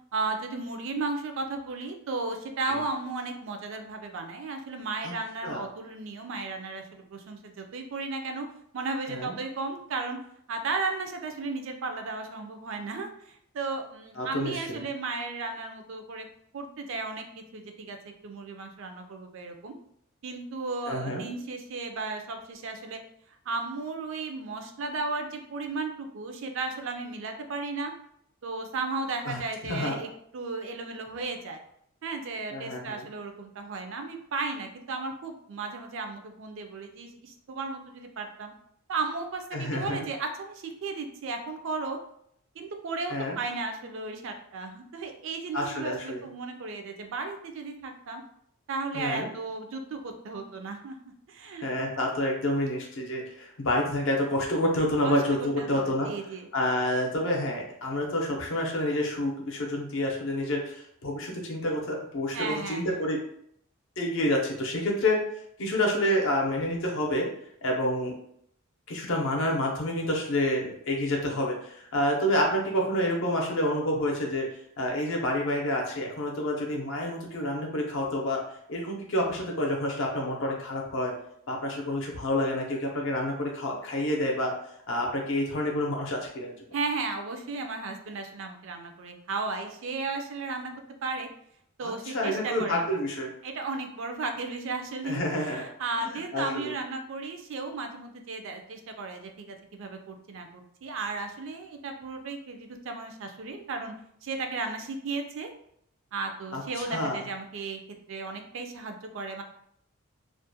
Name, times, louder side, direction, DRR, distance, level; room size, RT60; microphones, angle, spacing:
voice 1, 0.1-8.5 8.7-10.2 10.5-16.3 16.5-18.0 18.2-19.7 20.2-23.0 23.5-27.9 28.4-31.6 32.0-38.5 38.9-42.0 42.6-48.2 48.7-51.0 51.3-51.7 55.0-56.5 62.3-63.0 86.7-90.7 91.0-91.3 91.8-92.8 93.4-103.9 104.2-105.5 106.1-107.8 108.1-109.4, right 3 dB, 60° right, 5 dB, 0.4 m, -35 dB
voice 2, 14.2-14.8 20.9-21.2 29.2-30.0 32.5-33.1 39.5-40.0 43.1-43.4 45.5-46.2 48.9-49.3 51.6-56.1 56.5-63.2 64.0-65.2 65.6-67.3 67.6-68.1 68.9-74.5 74.8-78.4 78.7-81.1 81.5-84.5 84.9-86.5 91.8-93.3 95.0-95.7 96.0-96.7 106.5-107.2, left 1 dB, 60° left, 0 dB, 0.6 m, -28 dB
2.4 x 2.1 x 2.6 m, 0.71 s
head